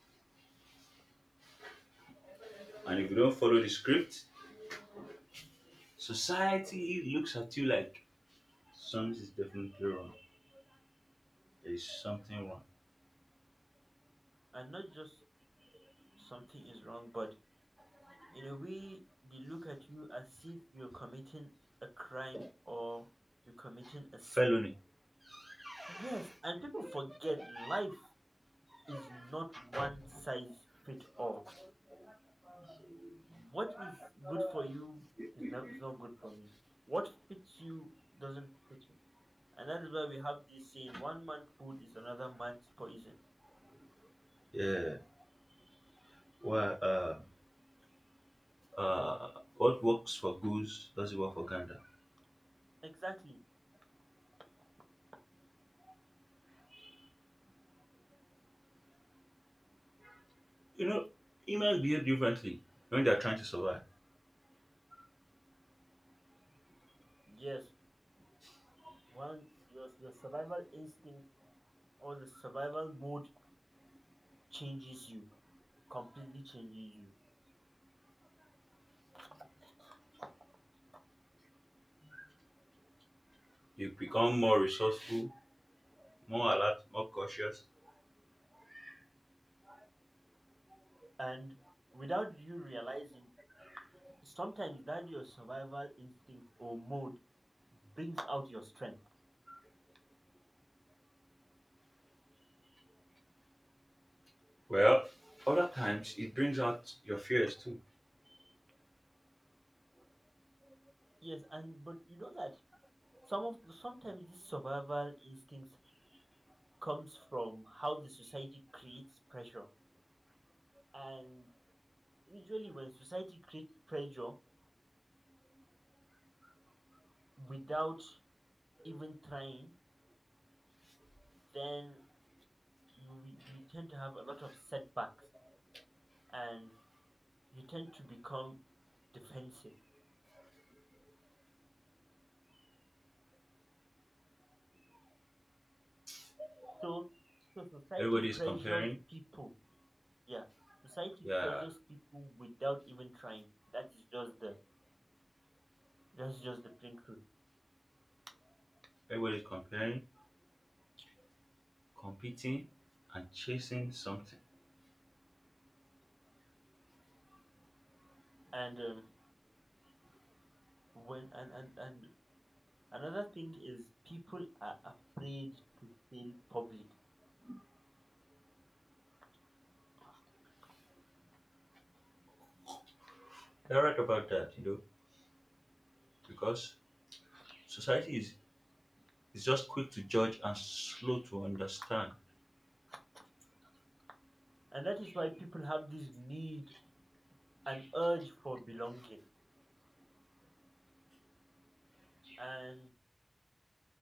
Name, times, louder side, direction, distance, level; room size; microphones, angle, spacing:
voice 1, 2.3-5.5 6.0-7.9 8.7-10.2 11.6-12.6 18.2-18.4 22.3-22.5 23.8-23.9 24.2-24.7 25.3-26.2 28.7-29.0 29.7-29.9 31.9-32.1 32.5-33.2 34.2-34.6 35.2-35.8 40.9-41.0 44.5-45.0 46.4-47.2 48.7-51.8 56.7-56.9 60.0-60.1 60.8-61.1 61.5-62.6 62.9-63.8 68.4-68.5 68.8-69.0 82.1-82.2 83.8-85.4 86.3-87.6 88.7-89.0 89.7-89.8 91.0-91.1 93.6-93.8 99.5-99.6 104.7-107.8 128.8-128.9 146.1-146.8 148.0-149.0 151.2-151.7 159.1-160.0 162.0-162.6 163.1-164.4 177.4-177.6 182.7-184.8 186.4-186.7 187.5-188.3 189.3-192.1 202.3-202.4, equal, 15° right, 0.4 m, -35 dB
voice 2, 14.5-15.2 16.2-17.3 18.3-21.5 22.0-23.1 23.6-24.5 25.9-28.0 28.9-30.6 30.8-31.4 33.3-35.0 35.3-36.5 36.9-37.1 37.5-37.9 38.1-38.5 39.6-43.1 52.8-53.4 67.3-67.7 69.1-69.4 69.7-71.2 72.0-73.2 74.5-75.2 75.9-77.1 79.1-79.3 79.6-80.3 91.2-91.6 91.9-93.3 94.2-97.1 98.0-99.0 111.2-112.5 113.3-115.6 116.8-119.0 119.3-119.7 120.9-121.5 122.3-124.3 127.4-128.2 128.8-129.7 131.5-132.0 133.0-135.1 136.3-136.7 137.5-138.6 139.1-139.6 146.8-147.0 147.6-148.1 148.4-149.5 150.3-150.4 150.8-151.1 151.4-151.7 152.1-153.5 153.7-154.6 156.1-157.2 168.5-169.0 170.9-172.1 172.9-175.6 176.1-176.8 180.0-180.2 187.3-187.5 192.9-193.2 194.7-196.6 197.7-199.2 202.4-202.9, right 1 dB, 60° right, 0.9 m, -43 dB
3.7 x 2.3 x 2.6 m
wide cardioid pair, 50°, 0 cm